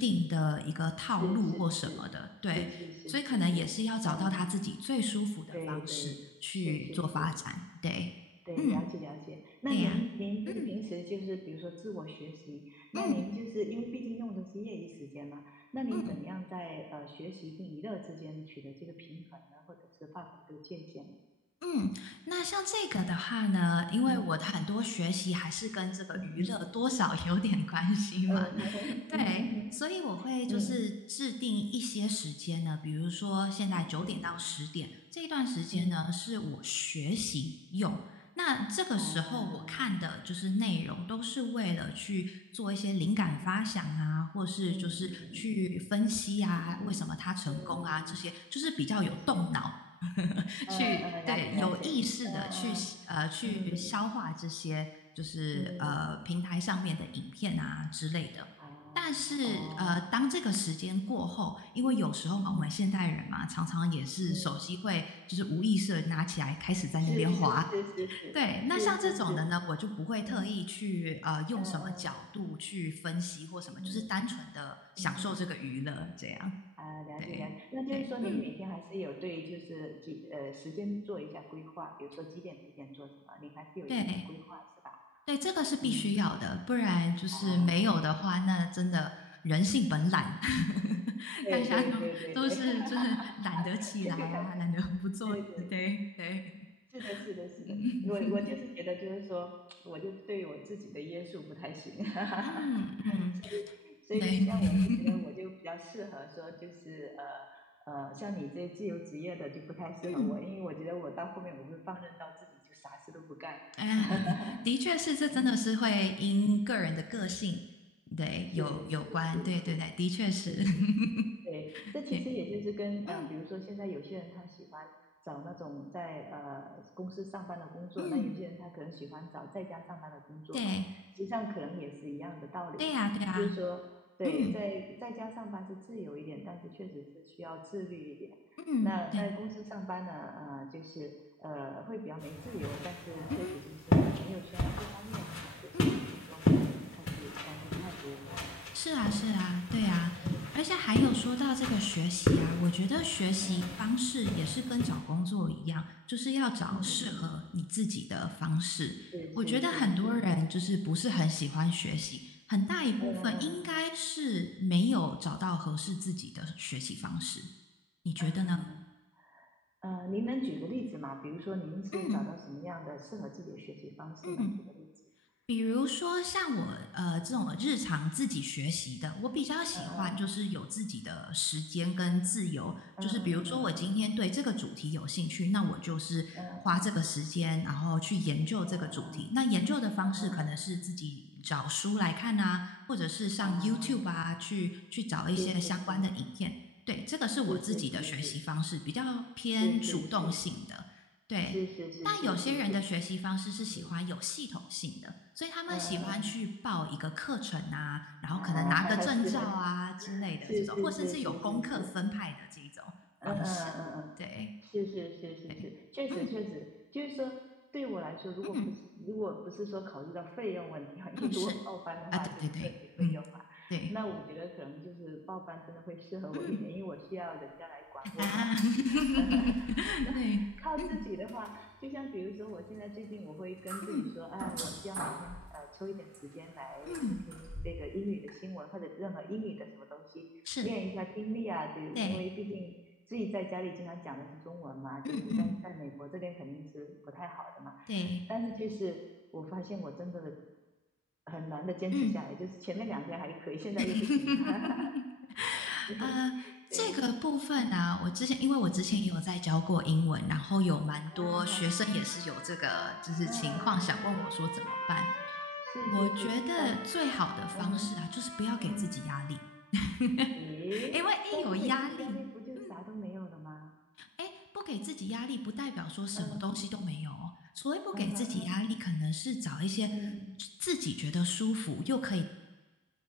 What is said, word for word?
定的一个套路或是是什么的，是对，是是所以可能也是要找到他自己最舒服的对方式对，是去做是是，发展，对，对，了解嗯，了解。那对呀、您您这个平嗯时就是比如说自我学习，那您就嗯是因为毕竟用的是业余时间嘛，那您怎么嗯。样在呃学习跟娱乐之间取得这个平衡呢，或者是划分这个界限呢？嗯，那像这个的话呢，因为我的嗯很多学习还是跟这个娱乐嗯嗯多少有点关系嘛，嗯嗯对，所以我会就嗯是制定一些时间呢，比如说现在九点到十点这一段时间呢，嗯，是我学习用。那这个时候我啊，看的就是内容，都是为了去做一些灵感发想啊，或是就是嗯去分析啊，为什么他成功啊，这些就是比较有动脑呃呃，了解去对有意了解，识的去呃呃去消嗯化这些就是呃嗯，平台上面的影片啊之类的。但啊是呃，当这个时间过后，因为有时候嘛，我们现代人嘛，常常也是手嗯，机会就是无意识的拿起来开始在那边是是滑，是是对，那像是是是是，这种的呢，我就不会特意去呃用什么角嗯度去分析或什么，就是单纯的享受这个娱乐，这样。啊，了解了解，对那就是说对，您每天还是有对就是几呃时间做一下规划，比如说几点几点做什么，您还是有一定的规对。划是吧？对，这个是必须要嗯，的，不然就是没有的啊，话，那真的人性本懒，大对家都对对对对，都是就是懒得起这个来啊，懒得不做事，对对。对对，是的，是的，是的，我我就是觉得就是说，我就对我自己的约束不太行，嗯嗯，所以所以像我就觉得我对，就比较适合说就是呃呃，像你这自由职业的就不太适合我，因为嗯。我觉得我到后面我会放任到自己就啥事都不干，嗯，的确是，这真的是会因个人的个性，对，有是是有关，对对是是对，的确是，是。对，这其实也对，就是跟呃，比如说现在有些人他喜欢找那种在呃公司上班的工作，那有些人嗯，他可能喜欢找在家上班的工作嘛，对，实际上可能也是一样的道理，对呀对就是呀，说，对，嗯在在家上班是自由一点，但是确实是需要自律一点。嗯，那在公对，司上班呢，呃，就是呃会比较没自由，但是确实就是说没有权利这方面，就就说还是担心太多了。是啊，是啊，对啊，而且还有说到这个学习啊，我觉得学习方式也是跟找工作一样，就是要找适嗯，合你自己的方式。是我觉得很是是多人就是不是很喜欢学习，很大一部分应嗯该是没有找到合适自己的学习方式。你觉得呢？啊，呃，您能举个例子吗？比如说您是找到什嗯么样的适合自己的学习方式呢？举个嗯。例子。比如说像我呃这种日常自己学习的，我比较喜欢就嗯是有自己的时间跟自由，嗯就是比如说我今天对这个主题有兴趣，那我就是花这个嗯时间，然后去研究这个主题。那研究的方式可能是自己找书来看啊，或者是上 YouTube 啊，啊，去去找一是些相关的是是影片。对，这个是我是是自己的学习是方式，比较是偏主动是是性的。对，是是是但有些人的是是，学习方式是喜欢有系统性的，所以他们喜欢去嗯报一个课程啊，然后可能拿个啊，证照是啊之类的这种，或是是是甚至有功是是课分是，派的这种嗯嗯方式。嗯嗯，对是是是是对，是，确实确嗯实，就是说对我来说，如果不是嗯如果不是说考虑到费用问题哈，因为嗯，是如果报班的啊，话对对对，就是涉及费用嗯，嘛，那我对觉得可能就是报班真的会适合我一点，因为我需要人家来管我嘛。啊，那对，靠自己的话，就像比如说，我现在最近我会跟自己说，啊，我需要每天呃抽一点时间来听听这个英语的新闻或者任何英语的什么东西，练一是，下听力啊。对，因为毕对，竟自己在家里经常讲的是中文嘛，就嗯是在在嗯，美国这边肯定是不太好的嘛。但是对，就是我发现我真的很难的坚持下来，嗯。就是前面两天还可以，现在又不行了。对呃，这个对，部分呢，我之前因为我之前也有在教过英文，然后有蛮多学啊，生也是有这个就是情况，想问我说怎么办。是是是，我觉得呃，最好的方式啊，嗯就是不要给自己压力，因为诶，一有但是给自己压力，压力不就啥都没有了吗？哎，不给自己压力不代表说什么东西都没有哦。所谓不给自己压力，可能是找一些嗯，自己觉得舒服又可以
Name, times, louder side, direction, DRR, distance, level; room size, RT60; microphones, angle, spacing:
voice 1, 0.0-2.7 3.1-6.1 6.4-7.3 7.8-8.1 8.6-8.8 9.7-10.0 10.6-10.7 12.9-13.1 15.9-16.2 21.6-29.4 29.8-38.0 38.4-49.7 50.0-54.9 55.2-58.5 59.0-67.6 68.1-76.5 77.2-77.5 77.9-78.4 83.9-84.3 85.3-92.0 92.4-96.7 97.0-97.3 97.6-98.4 102.4-103.6 104.1-105.2 110.0-110.3 113.8-114.3 114.7-117.6 118.1-121.3 121.7-121.8 122.1-122.2 123.1-123.3 128.0-128.3 130.5-130.9 132.8-133.5 134.2-134.5 138.7-139.3 143.3-143.6 145.7-146.0 148.7-150.3 150.5-167.4 168.0-168.7 171.9-172.2 174.2-174.6 175.5-196.5 196.9-200.8 201.3-201.5 202.0-210.5 211.0-212.9 213.3-213.6 214.2-214.5 215.6-215.7 216.1-216.3 218.5-218.7 221.3-221.5 222.4-222.7 223.0-223.2 223.7-223.9 226.3-226.6 228.2-230.4 230.8-230.9 233.9-234.0 236.9-237.2 240.5-240.7 242.0-242.2 245.0-245.5 247.9-248.2 251.9-252.1 253.8-255.0 255.4-256.3 256.7-265.5 265.8-269.4 269.7-270.3 270.7-272.2 272.6-272.7 274.0-279.9 280.4-282.3, left 4 dB, 65° left, 9 dB, 0.5 m, -33 dB
voice 2, 1.2-2.0 2.5-3.7 4.1-4.4 5.5-6.2 6.5-7.3 8.5-19.8 20.1-21.1 22.9-23.1 24.1-24.2 26.1-26.6 28.3-29.7 30.4-30.8 33.8-34.4 35.7-36.1 39.0-40.2 44.7-45.5 46.6-47.1 47.5-48.2 49.0-49.5 50.7-51.9 52.2-52.9 53.4-54.0 55.5-56.4 58.6-60.1 62.4-62.6 64.2-64.6 67.0-68.4 68.7-69.4 70.2-70.5 71.5-72.1 73.7-74.4 75.0-75.5 76.8-85.0 85.8-86.1 87.3-87.9 91.4-94.6 95.3-95.7 96.9-97.7 98.0-99.5 99.8-102.7 103.0-114.6 115.0-115.5 118.5-119.8 120.5-120.6 121.5-121.7 121.9-124.9 125.2-130.7 131.2-132.9 133.4-133.8 134.2-138.3 138.8-141.1 141.4-146.0 146.3-148.4 149.1-149.3 150.2-150.4 151.2-151.3 153.3-153.9 156.7-157.4 159.1-160.2 163.0-163.7 168.2-168.8 169.2-169.5 169.8-174.5 174.8-174.9 177.2-177.4 179.7-180.3 183.0-184.0 186.3-187.0 188.7-189.3 190.1-190.5 193.4-194.2 195.4-196.0 197.5-198.4 199.6-200.4 201.4-202.8 203.7-204.0 205.7-206.3 208.3-209.5 210.0-211.9 213.2-214.1 214.6-216.6 216.9-217.3 217.7-228.5 228.9-230.2 230.6-242.7 243.1-249.0 249.3-250.3 251.3-254.9 255.5-257.0 257.6-257.8 258.6-259.1 261.1-261.7 263.2-264.0 265.6-266.8 267.5-267.9 268.6-268.9 270.4-271.0 271.3-273.7 276.1-276.5 277.9-278.6 279.9-280.4, equal, 10° right, 2 dB, 1.0 m, -41 dB
light footsteps on carpet walk, 142.2-155.0, left 1 dB, 80° left, 1.4 m, -35 dB
sound 1, 227.9-228.3 228.6-237.9 238.3-238.4, right 1 dB, 85° right, 1.9 m, -45 dB
Trumpet, 261.1-269.6, left 1 dB, 30° left, 1.4 m, -41 dB
11.0 x 4.8 x 6.3 m, 1.1 s
head